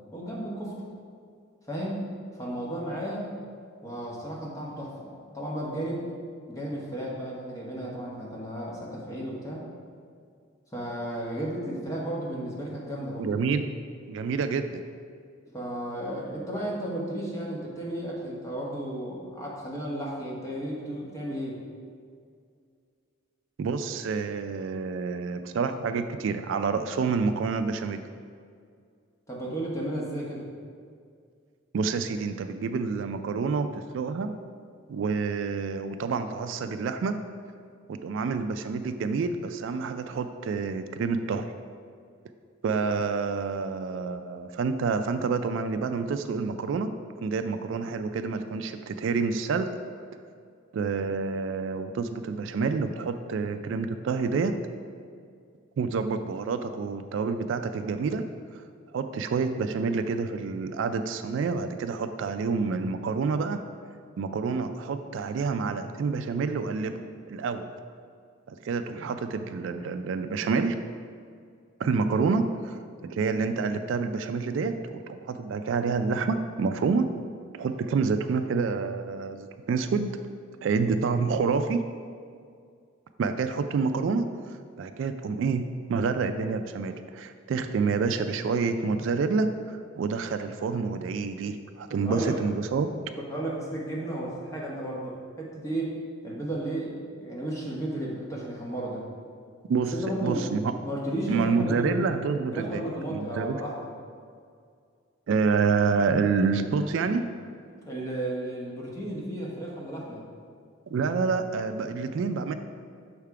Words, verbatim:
وجنب الكفته، فاهم؟ فالموضوع معايا، والصراحه كان طعمه تحفه. طبعا بقى بجانب جانب الفراخ بقى اللي احنا جايبينها، طبعا احنا كنا ساعتها في عيد وبتاع، فجبت الفراخ برضه بالنسبه لي كانت جامده برضه. جميل، جميلة جدا. فانت بقى انت ما قلتليش يعني انت بتعمل ايه اكل؟ انت برضه قعدت خلينا نحكي، انت ايه بت- بتعمل ايه؟ بص، آه، بصراحة حاجات كتير على رأسهم المكرونة البشاميل. طب ما تقول لي بتعملها ازاي كده؟ بص يا سيدي، انت بتجيب المكرونة وتسلقها و... وطبعا تعصج اللحمة، وتقوم عامل البشاميل الجميل، بس أهم حاجة تحط آه، كريمة طهي. ف... فانت فانت بقى تقوم عامل ايه بعد ما تسلق المكرونة؟ تكون جايب مكرونة حلوة كده، ما تكونش بتتهري من السلق. آه، وتظبط البشاميل وتحط آه، كريمة الطهي ديت، وتظبط بهاراتك والتوابل بتاعتك الجميلة. حط شوية بشاميل كده في قاعدة الصينية، بعد كده حط عليهم المكرونة بقى. المكرونة حط عليها معلقتين بشاميل وقلبهم الأول. بعد كده تقوم حاطط ال- ال- ال- البشاميل، المكرونة اللي هي اللي انت قلبتها بالبشاميل ديت، وتقوم حاطط بعد كده عليها اللحمة المفرومة. تحط كام زيتونة كده، زيتون اسود، هيدي طعم خرافي. بعد كده تحط المكرونة. بعد كده تقوم ايه مغرق الدنيا بشاميل. تختم يا باشا بشوية موتزاريلا، ودخل الفرن وادعي لي كنت هقول هتنبسط لك انبساط. كنت هقول لك نسيت الجبنه، ونسيت حاجه انت برضه حته ايه، البيضه اللي إيه؟ يعني وش البيض اللي بيحطه عشان يحمره ده. بس انت بص بص، برضه ما ما قلتليش ما اللحمه دي الموتزاريلا هتظبط فراخ ولا الدنيا طماطم ولا الموتزاريلا. لحمه؟ آه الصوص يعني. ال- ال- البروتين اللي فيها فراخ ولا لحمه؟ لا لا لا، آه الاتنين بعمل.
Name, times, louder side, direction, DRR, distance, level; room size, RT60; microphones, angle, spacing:
voice 1, 0.1-0.8 1.7-2.0 2.3-3.4 3.8-6.1 6.5-9.6 10.7-13.3 15.5-21.6 29.3-30.5 92.0-92.4 93.2-95.9 96.2-99.1 99.8-102.0 102.5-103.9 107.8-110.2, right 1 dB, 15° left, -4 dB, 1.1 m, -33 dB
voice 2, 13.2-13.7 14.1-14.8 23.6-28.0 31.7-34.3 34.9-37.2 37.9-41.5 42.6-46.9 47.2-49.7 50.7-54.6 55.8-58.3 58.5-58.6 58.9-63.6 64.2-67.7 68.5-70.8 71.8-72.8 73.1-77.1 77.5-80.3 80.6-81.8 83.2-85.6 85.9-92.9 99.7-99.9 100.2-100.7 101.3-103.6 105.3-107.3 110.9-112.5, right 4 dB, 70° right, 8 dB, 0.3 m, -28 dB
6.5 x 3.5 x 4.7 m, 2.2 s
head